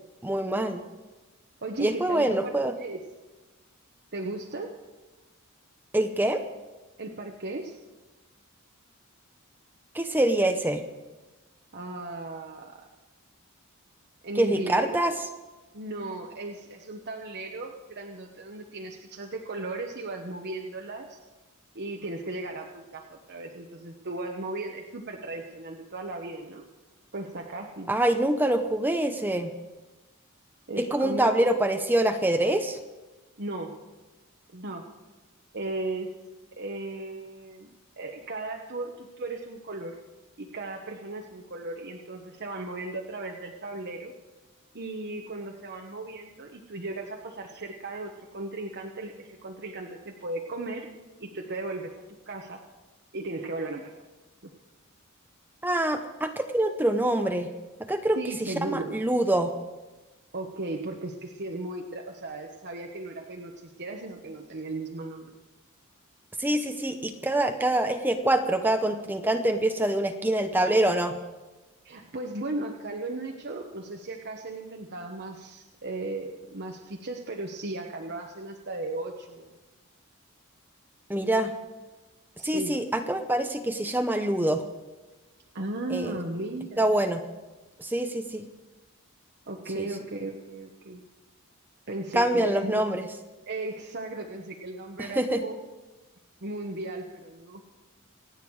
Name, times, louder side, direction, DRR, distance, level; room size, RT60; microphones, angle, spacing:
voice 1, 0.2-0.8 1.8-2.7 5.9-6.4 9.9-10.8 14.4-15.1 27.9-29.5 30.8-32.8 55.6-57.5 57.9-59.5 66.4-71.1 81.1-81.5 82.4-84.6 85.9-86.2 86.8-87.2 87.8-88.4 89.8-89.9 92.1-93.0 95.0-95.4, right 1 dB, 10° right, 6 dB, 0.7 m, -25 dB
voice 2, 1.6-3.0 4.1-4.7 7.0-7.8 11.7-12.8 14.2-15.0 15.7-21.2 21.7-26.6 27.1-27.9 30.7-31.5 33.4-33.8 34.5-34.9 35.5-36.1 36.6-37.7 38.0-40.0 40.4-44.1 44.7-50.9 51.2-51.9 52.3-52.6 53.1-53.8 54.4-54.5 58.1-58.9 60.3-65.3 71.8-79.5 82.4-82.8 85.5-86.8 89.5-91.0 91.9-92.8 93.5-95.6 96.4-97.6, right 2 dB, 50° right, 1 dB, 1.1 m, -36 dB
26.5 x 9.2 x 4.8 m, 1.2 s
head